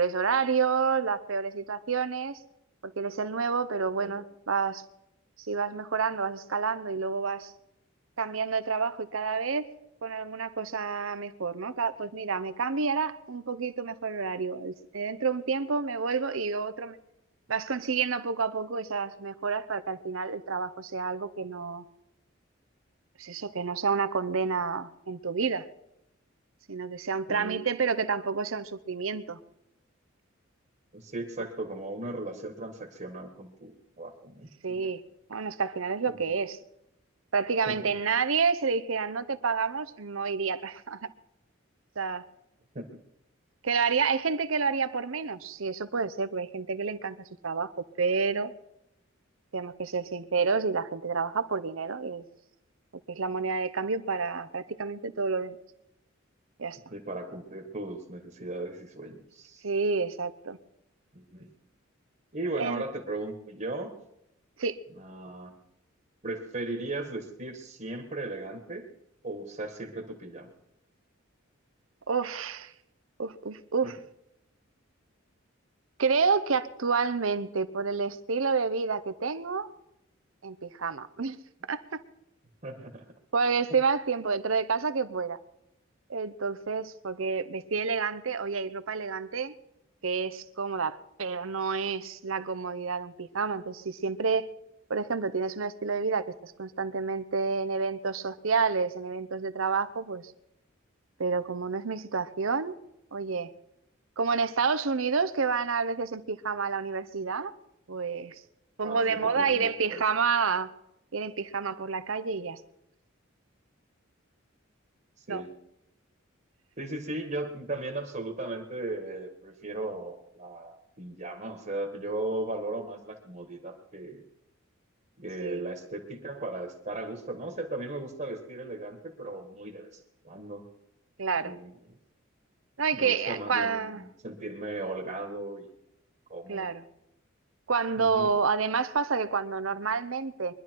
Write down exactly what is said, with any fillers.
horarios, las peores situaciones, porque eres el nuevo, pero bueno, vas, si vas mejorando, vas escalando y luego vas cambiando de trabajo y cada vez con alguna cosa mejor, ¿no? Pues mira, me cambio y ahora un poquito mejor horario. Dentro de un tiempo me vuelvo y otro... Vas consiguiendo poco a poco esas mejoras para que al final el trabajo sea algo que no... Pues eso, que no sea una condena en tu vida, sino que sea un trámite, pero que tampoco sea un sufrimiento. Sí, exacto, como una relación transaccional con tu trabajo, ¿no? Sí, bueno, es que al final es lo que es. Prácticamente sí. Nadie, se le dijera no te pagamos, no iría a trabajar. O sea, que lo haría, hay gente que lo haría por menos, sí, eso puede ser, porque hay gente que le encanta su trabajo, pero tenemos que ser sinceros y la gente trabaja por dinero y es, porque es la moneda de cambio para prácticamente todo lo demás. Ya está. Sí, para cumplir tus necesidades y sueños. Sí, exacto. Y bueno, eh, ahora te pregunto yo. Sí. Uh, ¿Preferirías vestir siempre elegante o usar siempre tu pijama? Uf, uf, uf, uf. Creo que actualmente, por el estilo de vida que tengo, en pijama. Porque estoy más tiempo dentro de casa que fuera. Entonces, porque vestir elegante, oye, hay ropa elegante que es cómoda, pero no es la comodidad de un pijama. Entonces, si siempre, por ejemplo, tienes un estilo de vida que estás constantemente en eventos sociales, en eventos de trabajo, pues, pero como no es mi situación, oye, como en Estados Unidos que van a veces en pijama a la universidad, pues pongo ah, de sí, moda sí, ir en pijama, ir en pijama por la calle y ya está. Sí. No. Sí, sí, sí, yo también absolutamente prefiero la pijama, o sea, yo valoro más la comodidad que, que sí. La estética para estar a gusto, ¿no? O sea, también me gusta vestir elegante, pero muy de vez en cuando. Claro. No, hay que... Cuando... sentirme holgado y cómodo. Claro. Cuando, uh-huh. Además pasa que cuando normalmente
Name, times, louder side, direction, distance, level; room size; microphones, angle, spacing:
voice 1, 0.0-2.4 2.8-4.8 5.4-7.5 8.2-9.7 10.0-17.0 17.5-21.8 23.2-25.7 26.7-29.4 34.6-35.0 35.3-36.6 37.3-41.1 42.0-42.2 43.6-47.2 47.4-47.7 48.0-48.5 49.5-52.2 53.1-55.6 56.6-56.8 59.6-60.6 62.6-62.8 64.6-64.8 72.1-72.7 73.2-74.0 76.0-79.7 80.4-81.4 81.7-82.0 83.3-85.4 86.1-89.5 90.0-94.5 94.9-100.3 101.2-102.8 103.1-103.5 104.2-107.5 107.9-108.4 108.8-110.7 111.1-112.6 115.3-115.4 125.4-125.6 131.2-131.6 132.8-134.0 136.5-136.8 137.7-140.5, right 5 dB, 75° right, 0.9 m, -29 dB
voice 2, 30.9-34.9 36.1-36.3 37.7-37.8 42.7-42.9 56.9-59.6 61.1-61.5 62.3-63.9 64.9-65.5 66.2-68.9 69.2-70.5 73.8-73.9 82.6-83.0 108.8-110.0 115.3-115.5 116.8-124.2 125.2-130.6 131.4-131.7 132.9-135.6 136.3-136.7 138.0-138.3, right 2 dB, 40° right, 1.7 m, -37 dB
23.0 x 11.5 x 4.6 m
head